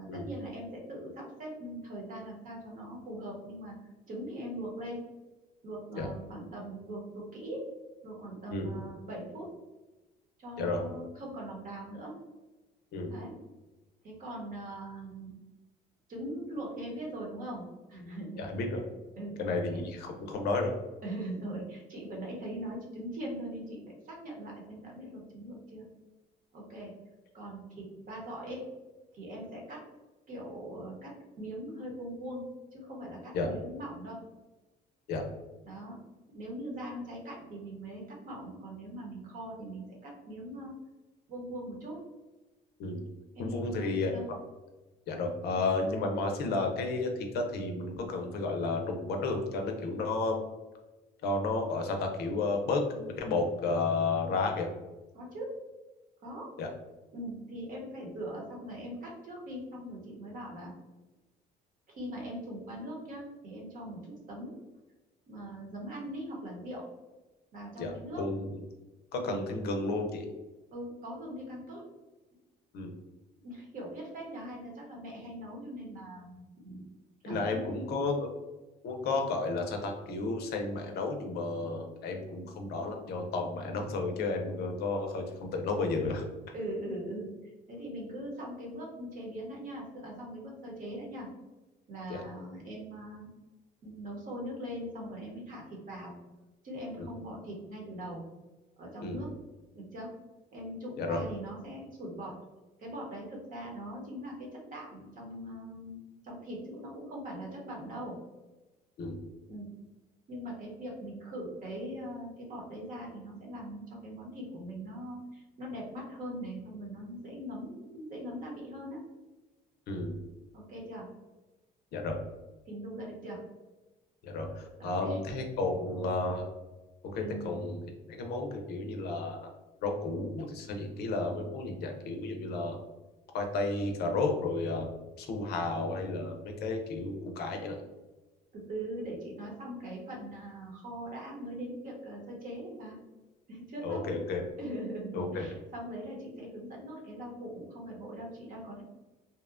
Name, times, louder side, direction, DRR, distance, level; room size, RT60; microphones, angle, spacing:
voice 1, 0.0-3.7 4.1-5.0 5.6-7.7 8.0-9.5 10.4-12.2 13.1-13.4 14.0-15.3 16.1-18.4 19.1-19.8 21.0-25.8 26.5-26.9 27.3-28.7 29.1-29.8 30.3-34.2 35.6-36.0 36.3-40.8 41.3-42.0 43.3-44.2 55.1-55.6 56.2-56.5 57.1-60.7 61.9-64.6 65.3-66.8 67.5-68.2 69.2-69.5 70.7-71.9 73.4-76.8 77.2-78.1 86.5-87.3 87.7-91.3 91.9-93.3 93.8-96.1 96.6-98.2 98.8-99.3 99.7-100.1 100.5-102.4 102.8-106.0 106.2-108.2 109.5-109.7 110.3-119.0 120.5-121.1 122.7-123.4 124.8-125.2 127.2-127.4 138.5-143.0 143.5-144.2 144.6-148.8, right 1 dB, 55° right, -2 dB, 0.9 m, -41 dB
voice 2, 18.4-18.8 19.4-20.7 33.3-33.5 35.1-35.2 42.8-43.0 43.4-44.2 45.1-50.4 51.2-54.7 56.6-56.7 67.8-68.6 69.1-70.3 72.7-72.9 77.3-78.3 78.8-86.2 92.1-92.2 97.0-97.1 99.0-99.2 101.0-101.2 109.0-109.2 119.9-120.1 121.9-122.2 124.2-126.5 127.0-127.8 128.1-129.4 129.8-132.8 133.3-134.9 135.2-137.8 143.8-144.4 145.1-145.5, left 3 dB, 70° left, 3 dB, 0.5 m, -32 dB
2.7 x 2.2 x 2.4 m, 1.1 s
cardioid pair, 110°, 17 cm